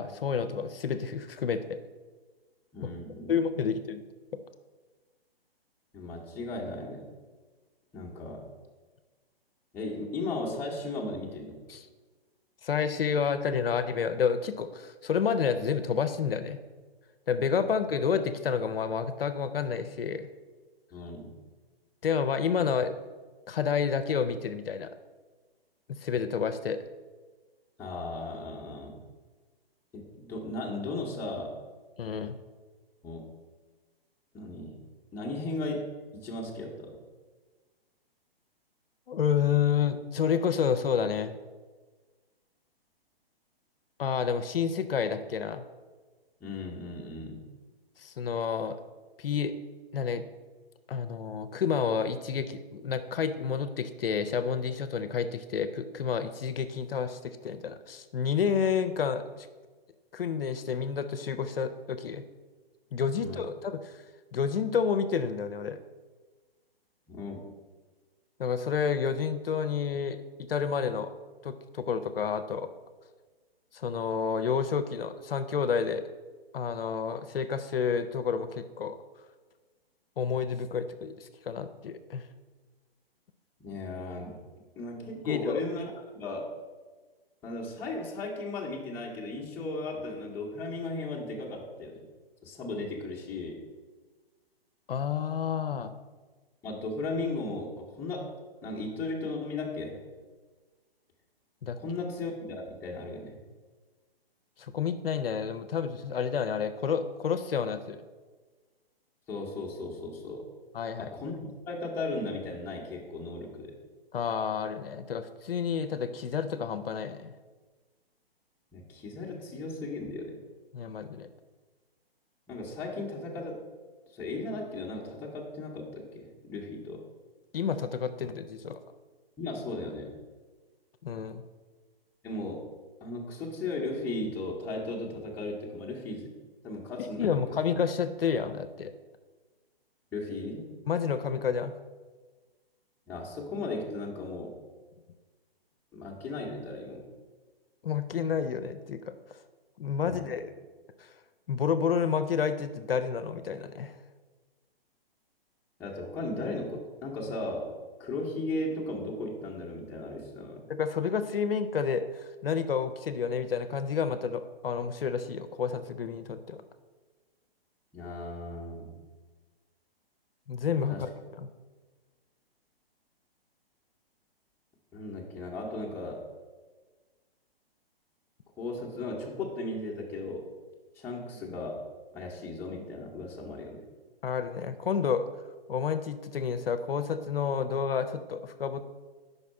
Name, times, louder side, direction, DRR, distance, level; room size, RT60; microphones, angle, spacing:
voice 1, 0.0-1.8 2.8-2.9 3.3-4.0 4.3-4.4 11.7-11.9 12.6-16.6 17.3-20.3 22.0-22.9 23.5-24.9 25.9-26.8 32.0-32.4 39.1-41.4 44.0-45.6 48.0-48.8 49.2-49.5 49.9-50.2 50.9-59.5 60.1-62.2 62.9-63.8 64.3-65.8 68.4-71.1 71.4-72.7 73.7-76.0 76.5-79.0 80.2-82.2 85.3-85.6 94.9-95.9 101.6-101.8 104.6-108.0 110.7-111.1 114.1-117.3 120.7-121.3 127.5-128.8 131.0-131.4 137.0-138.9 140.9-141.7 147.8-149.1 149.8-150.5 151.5-153.9 160.7-166.6 170.5-171.1 171.4-171.5 184.2-185.2 185.7-188.8, left 7 dB, 65° left, 10 dB, 0.5 m, -30 dB
voice 2, 2.7-3.3 5.9-7.2 7.9-8.5 9.7-11.6 20.9-21.3 27.8-29.0 29.9-31.6 33.0-33.4 34.3-34.8 35.1-37.0 46.4-47.4 63.2-63.5 67.1-67.5 83.6-84.4 84.8-86.5 87.4-92.1 92.4-93.6 96.6-100.1 101.8-103.4 109.3-110.5 111.0-113.8 118.7-120.4 122.5-123.6 124.1-127.0 129.4-130.2 132.2-132.7 133.0-136.3 136.6-137.6 140.1-140.7 143.1-144.5 145.9-147.1 150.0-150.3 155.8-160.6 167.9-169.0 170.9-171.0 174.9-176.3 178.6-180.5 180.9-181.9 182.1-183.8, left 2 dB, 5° left, -4 dB, 0.6 m, -36 dB
5.4 x 4.1 x 5.9 m, 1.3 s
figure-of-eight pair, 130°, 31 cm